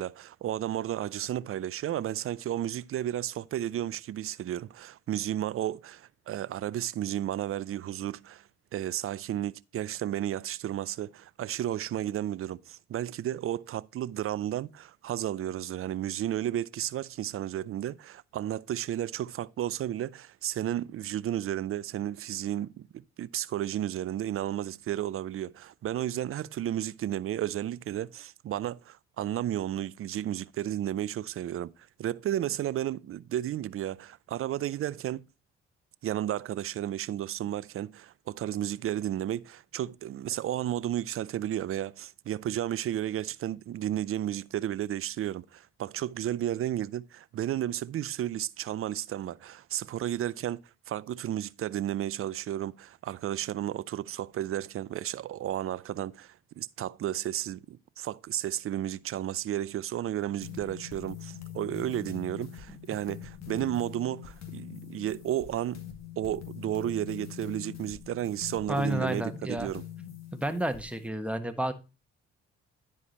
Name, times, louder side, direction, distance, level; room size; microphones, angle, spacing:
voice 1, 0.0-8.5 8.7-31.7 32.0-35.3 36.0-50.6 50.9-65.8 66.2-69.8, right 12 dB, 45° right, 0.5 m, -33 dB
sound 1, 60.4-71.1, left 10 dB, 55° left, 2.2 m, -44 dB
voice 2, 68.7-69.7 70.3-71.7, right 1 dB, 5° right, 1.3 m, -31 dB
10.0 x 4.9 x 4.1 m
supercardioid pair, 55°, 31 cm